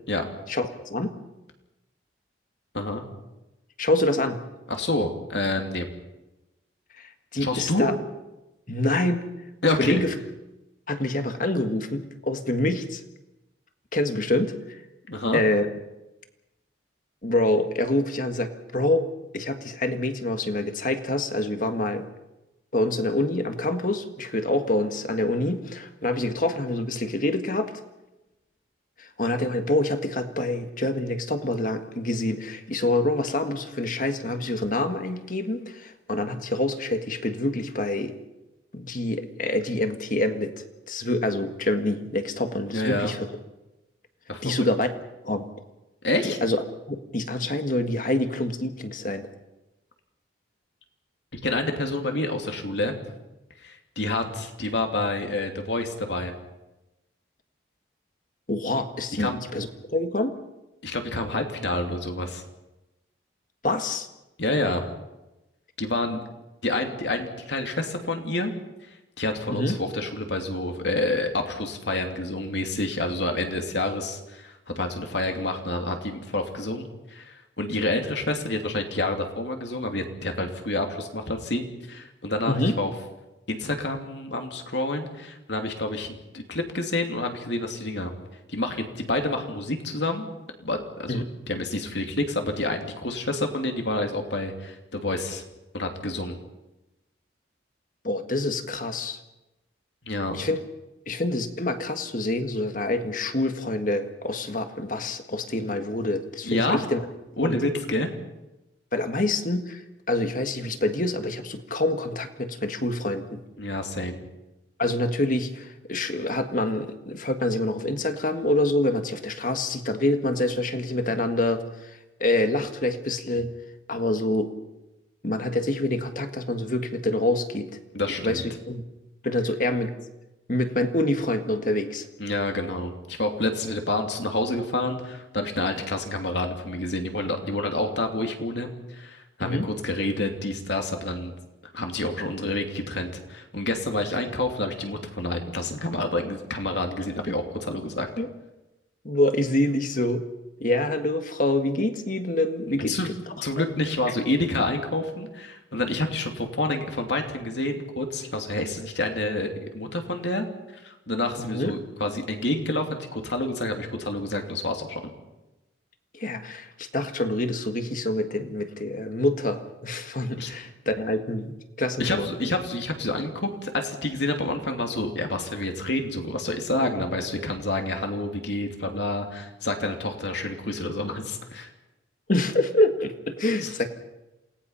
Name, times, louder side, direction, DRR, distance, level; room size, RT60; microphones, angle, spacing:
voice 1, 0.5-1.1 3.8-4.4 7.0-7.9 8.7-9.2 9.8-10.1 10.9-13.0 13.9-14.8 15.3-15.7 17.2-22.1 22.7-27.7 29.0-38.1 38.7-43.3 44.4-44.9 45.2-45.5 46.2-46.6 46.9-49.3 58.5-60.3 63.6-64.1 69.5-69.8 82.5-82.8 91.1-91.2 98.0-99.2 100.3-100.6 101.1-107.0 107.4-107.6 108.9-113.4 114.8-123.5 123.9-124.5 125.2-127.7 128.2-128.8 129.2-129.9 130.5-132.1 139.4-139.7 148.2-148.3 149.0-150.2 150.6-153.1 153.6-153.7 161.4-161.7 166.1-172.5 182.3-183.9, left 1 dB, 45° left, 8 dB, 1.7 m, -26 dB
voice 2, 4.7-5.8 7.4-7.9 9.6-10.0 15.1-15.4 42.7-43.1 44.3-44.6 46.0-46.4 51.3-52.9 53.6-56.3 59.2-59.4 60.8-62.4 64.4-64.9 65.8-66.2 66.6-68.5 69.2-82.9 83.5-86.1 86.3-88.1 88.5-90.3 90.6-95.4 95.7-96.4 100.0-100.4 106.4-106.8 107.4-108.1 113.6-114.2 127.9-128.4 132.2-138.7 139.0-141.3 141.7-148.1 152.7-153.1 153.4-160.4 160.8-165.1 170.4-170.5 172.0-181.7 183.6-183.7, left 2 dB, 65° left, 5 dB, 2.8 m, -28 dB
28.0 x 18.5 x 5.7 m, 0.98 s
head